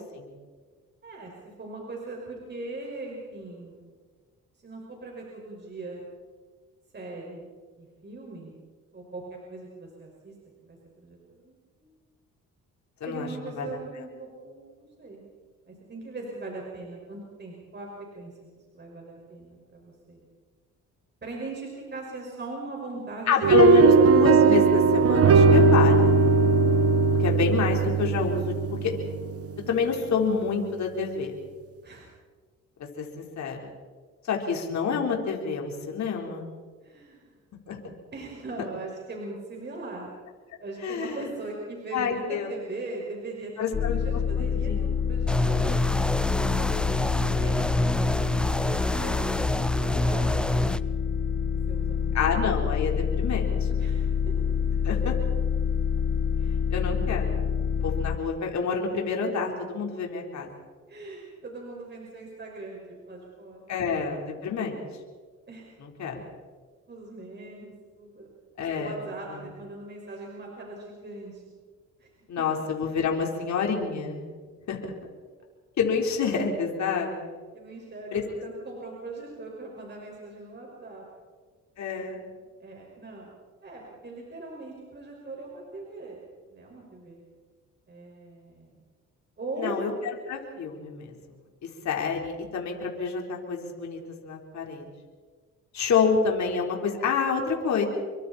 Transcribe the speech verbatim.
sim. É, se for uma coisa, porque, enfim, se não for para ver todo dia série e filme, ou qualquer coisa que você assista que vai ser todo dia. Você não acha que vale a pena? Não sei. Aí você tem que ver se vale a pena, quanto tempo, qual a frequência que isso vai valer a pena para você. Para identificar se é só uma vontade. Ah, pelo menos duas vezes na semana, acho que é válido. Porque é bem mais do que eu já uso. Porque eu também não sou muito da T V, pra ser sincera. Só que isso não é uma T V, é um cinema. Não, eu acho que é muito similar. Eu acho que uma pessoa que vê Ai, muita Deus. T V deveria ter um projeto, poderia ter um projeto. Ah, não, aí é deprimente. Eu não quero. O povo na rua, eu moro no primeiro andar, todo mundo vê minha casa. Todo mundo vê no seu Instagram, tipo, lá de fora. É, deprimente. Não quero. Os memes, é. O WhatsApp, né, mandando mensagem com uma tela gigante. Nossa, eu vou virar uma senhorinha. Que não enxerga, sabe? Que não enxerga. Preciso tanto comprar um projetor pra mandar mensagem no WhatsApp. É. É, não. É, porque literalmente o projetor é uma T V. É uma T V. É... Ou... Não, eu quero pra filme mesmo. E série, e também pra projetar coisas bonitas na parede. Show também é uma coisa. Ah, outra coisa.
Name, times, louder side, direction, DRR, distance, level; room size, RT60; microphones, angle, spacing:
voice 1, 1.6-3.9 4.6-6.0 6.9-7.5 7.8-8.6 8.9-10.3 10.7-11.9 13.1-15.2 15.7-18.3 18.7-20.3 21.2-23.9 31.8-32.1 36.8-37.3 38.1-40.1 40.6-45.8 46.3-47.7 48.0-50.8 51.7-52.1 53.7-54.0 60.9-63.7 65.5-65.6 66.9-68.3 68.6-71.4 72.0-72.1 72.4-72.5 77.5-81.0 82.1-82.2 82.6-83.3 83.6-86.2 86.5-87.2 87.9-88.9 89.4-89.8 95.9-96.0, right 2 dB, 35° right, -2 dB, 5.6 m, -40 dB
voice 2, 13.0-13.8 23.3-26.3 27.2-28.5 29.7-31.3 32.8-33.6 34.2-36.4 37.7-37.8 40.8-41.3 41.9-42.5 43.6-44.0 44.7-44.9 52.1-53.7 54.8-55.1 56.7-57.4 57.8-60.5 63.7-64.8 65.8-66.2 68.6-69.0 69.3-69.4 72.3-74.2 74.7-74.8 75.8-77.1 78.1-78.2 81.8-82.2 89.6-89.9 90.3-91.1 91.8-94.8 95.7-97.8, left 5 dB, 65° left, 1 dB, 4.3 m, -28 dB
sound 1, 23.4-29.7, right 4 dB, 50° right, 1.1 m, -19 dB
sound 2, 43.7-58.2, left 7 dB, 40° left, 1.6 m, -27 dB
sound 3, 45.3-50.8, left 1 dB, 5° left, 0.5 m, -27 dB
28.5 x 23.5 x 4.4 m, 1.5 s
cardioid pair, 90°, 30 cm